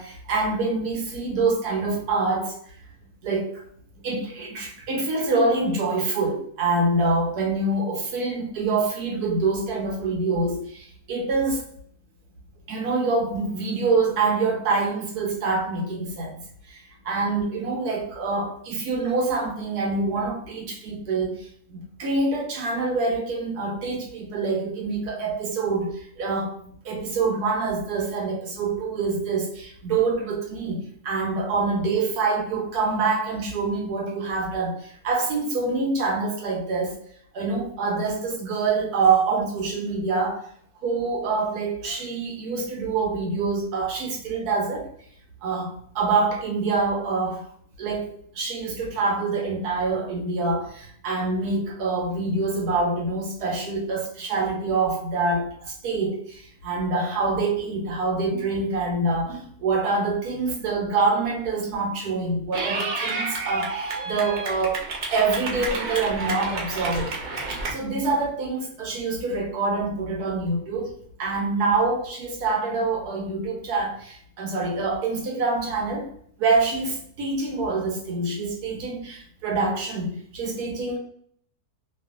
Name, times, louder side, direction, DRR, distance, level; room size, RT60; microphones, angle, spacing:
voice 1, 0.0-2.6 3.2-3.6 3.9-11.6 12.7-16.4 16.7-26.5 26.8-37.0 37.3-40.5 40.8-44.9 45.4-47.5 47.8-67.2 67.7-76.1 76.4-81.0, right 3 dB, 85° right, 0 dB, 1.4 m, -26 dB
Clapping / Cheering, 62.5-67.7, right 3 dB, 55° right, 0.9 m, -30 dB
2.9 x 2.4 x 2.4 m, 0.62 s
omnidirectional pair, 1.6 m